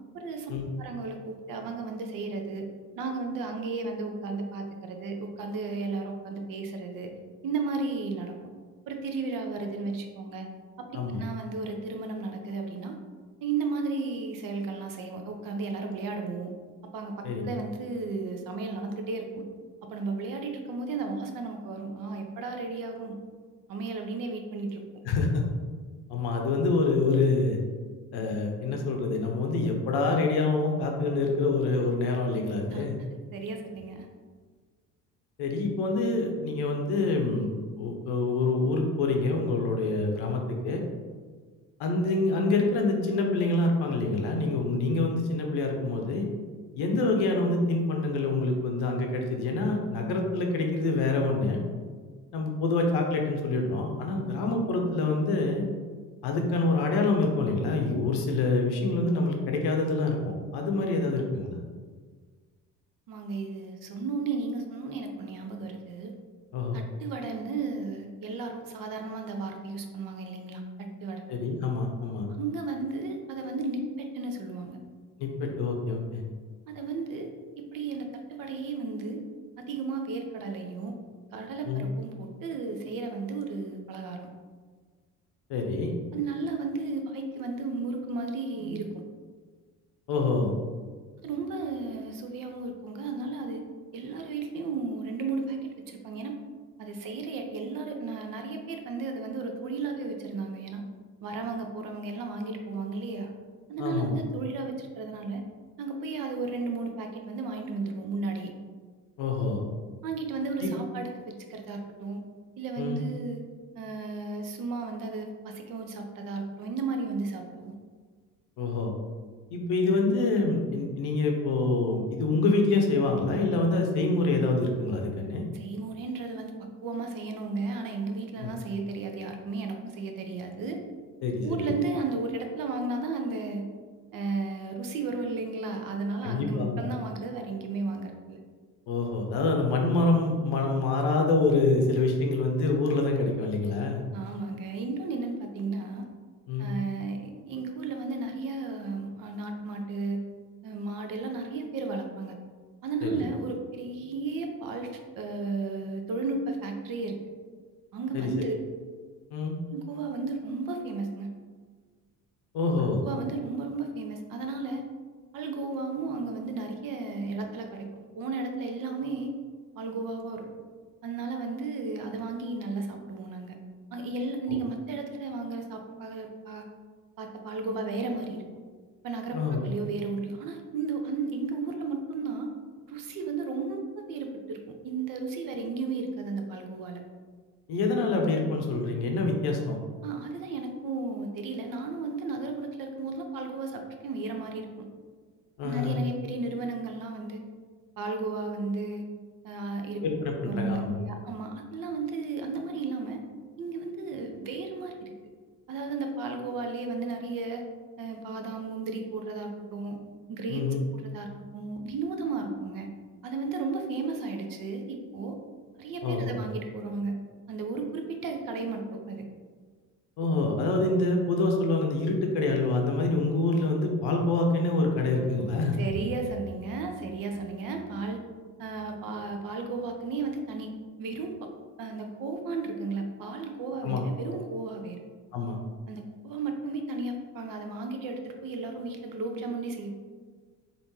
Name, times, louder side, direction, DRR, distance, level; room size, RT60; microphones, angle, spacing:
voice 1, 0.1-0.5 0.8-2.7 3.0-7.1 7.4-8.4 8.9-10.5 10.8-13.0 13.4-16.5 16.9-19.4 19.9-23.1 23.7-24.8 32.7-32.9 33.3-34.1 63.1-66.1 66.7-71.2 72.4-74.8 76.7-77.3 77.7-79.2 79.6-81.0 81.3-84.3 86.1-88.9 91.2-93.6 93.9-96.4 96.8-100.8 101.2-103.3 103.7-105.4 105.8-108.5 110.0-112.2 112.6-113.4 113.8-117.7 125.5-130.8 131.4-133.6 134.1-138.4 144.1-146.1 146.6-150.2 150.6-152.4 152.8-157.2 157.9-158.6 159.7-161.3 163.0-164.8 165.3-169.3 169.8-170.5 171.0-173.5 173.9-176.6 177.2-178.4 179.0-179.4 179.6-182.5 182.9-187.0 190.0-194.9 195.6-197.4 198.0-199.0 199.4-200.0 200.4-203.2 203.6-205.1 205.7-207.6 208.0-210.0 210.3-210.6 210.9-211.3 211.5-212.9 213.2-215.4 215.8-217.2 217.5-219.2 225.8-228.2 228.6-230.7 231.0-231.3 231.8-235.0 235.9-239.9, right 3 dB, 45° right, 4 dB, 0.6 m, -34 dB
voice 2, 25.0-25.4 26.1-27.6 28.1-33.0 35.4-40.8 41.8-46.3 46.7-51.6 52.3-55.6 56.2-61.6 66.5-66.8 71.3-72.3 75.2-76.2 81.6-81.9 85.5-85.9 90.1-90.5 103.8-104.1 109.2-109.6 110.6-110.7 112.8-113.0 118.6-118.9 119.5-125.4 128.4-128.5 131.2-131.7 136.2-136.9 138.9-144.0 146.5-146.7 153.0-153.3 158.1-158.4 159.3-159.6 162.5-163.0 179.3-179.6 187.7-189.8 195.6-196.0 200.0-200.1 200.4-201.0 210.5-210.8 216.0-216.4 220.2-225.8 233.8-234.3 235.3-235.6, left 3 dB, 55° left, 2 dB, 0.8 m, -26 dB
3.4 x 2.5 x 3.0 m, 1.5 s
hypercardioid pair, 55°, 47 cm